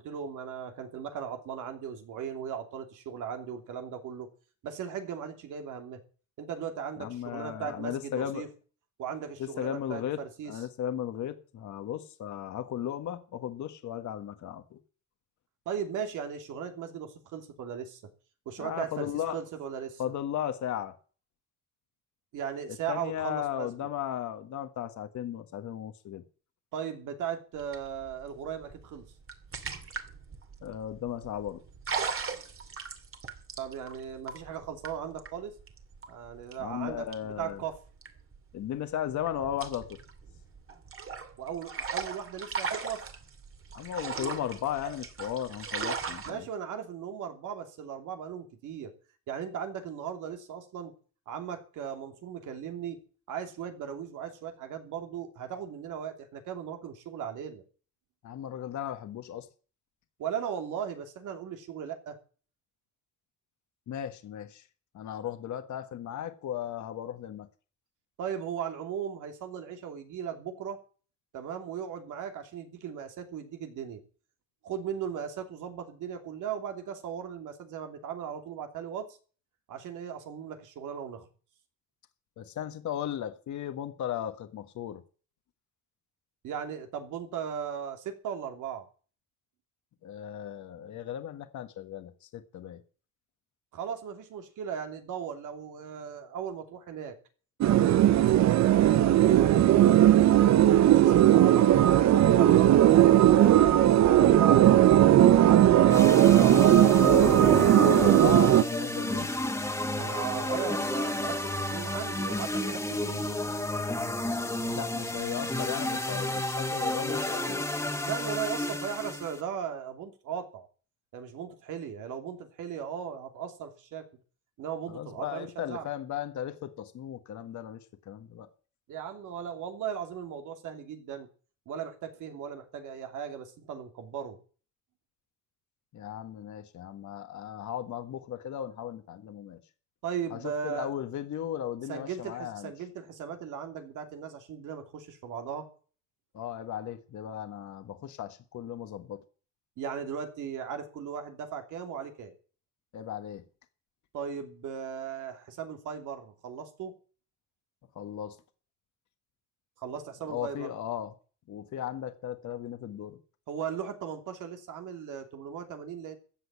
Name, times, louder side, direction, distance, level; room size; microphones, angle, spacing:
voice 1, 0.0-4.3 4.6-6.0 6.4-8.5 9.0-10.5 15.7-18.0 18.4-20.0 22.3-23.7 26.7-29.1 33.6-35.5 36.1-37.8 41.4-43.1 46.3-48.9 49.3-50.9 51.3-53.0 53.3-57.6 60.2-62.2 68.2-70.8 71.3-74.0 74.6-79.2 79.7-81.3 86.4-88.9 93.7-97.2 97.6-100.3 100.7-104.9 105.3-106.9 109.9-113.3 118.0-120.7 121.1-124.1 124.6-125.9 128.9-131.3 131.7-134.4 140.0-140.9 141.9-145.7 149.8-152.3 154.1-156.9 159.8-160.7 163.5-166.2, right 8 dB, 85° right, 2.9 m, -37 dB
voice 2, 7.0-8.5 9.4-10.2 10.4-14.8 18.6-19.4 20.0-20.9 22.9-26.2 30.6-31.6 36.6-37.6 38.5-39.9 43.7-46.5 58.2-59.5 63.9-64.6 64.9-67.5 82.4-85.0 90.0-92.8 107.5-109.4 114.7-117.6 124.9-128.5 135.9-139.6 140.3-142.7 146.3-149.2 152.9-153.4 157.9-158.4 160.3-161.1 161.5-163.2, left 10 dB, 70° left, 1.6 m, -36 dB
sound 1, 27.6-38.8 39.1-46.3, right 5 dB, 45° right, 2.6 m, -38 dB
sound 2, 97.6-108.6, right 12 dB, 65° right, 0.8 m, -19 dB
sound 3, 105.9-119.4, left 1 dB, 10° left, 1.7 m, -31 dB
15.0 x 7.9 x 8.7 m
cardioid pair, 90°, 30 cm